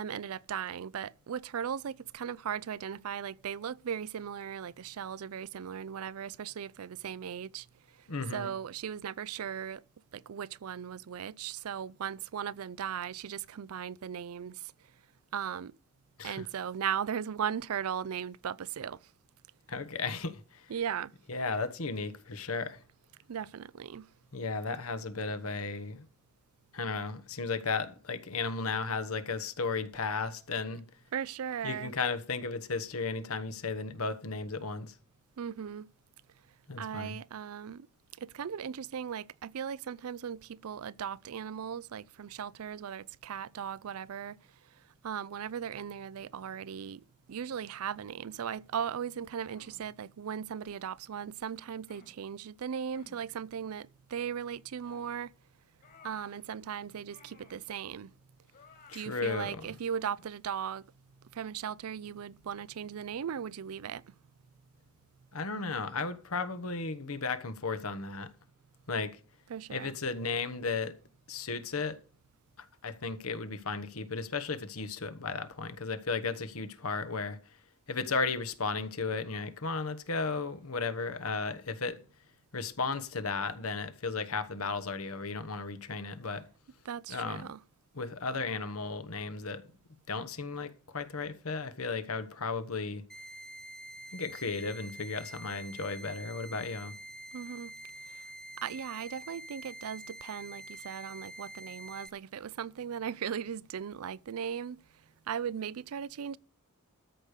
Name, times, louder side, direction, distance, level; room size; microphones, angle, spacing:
voice 1, 0.0-7.7 8.3-9.8 10.1-14.5 15.3-15.7 16.2-19.0 20.7-21.1 23.3-24.1 31.1-31.9 35.4-35.9 36.8-37.9 38.2-44.4 45.0-47.0 47.3-55.3 56.0-58.1 58.9-60.8 61.3-64.0 69.5-70.0 86.9-87.6 97.3-97.7 98.6-104.8 105.3-106.4, right 8 dB, 80° right, 0.4 m, -37 dB
voice 2, 8.1-8.5 16.2-16.4 19.7-20.7 21.3-22.8 24.3-26.1 26.7-30.8 31.6-34.9 36.7-37.2 58.9-59.8 65.3-68.3 68.9-69.2 69.7-70.9 71.3-72.0 72.8-77.4 77.9-82.0 82.5-86.4 87.1-87.5 87.9-89.6 90.1-93.0 94.1-96.9, left 4 dB, 75° left, 1.2 m, -35 dB
sound 1, 49.5-49.9 50.7-50.9 51.9-52.2 52.9-53.2 54.8-55.1 55.8-56.4 57.1-57.6 58.5-59.1 60.0-60.3, left 3 dB, 45° left, 2.5 m, -57 dB
sound 2, 93.1-102.1, right 1 dB, 5° left, 0.5 m, -47 dB
13.5 x 5.1 x 6.5 m
head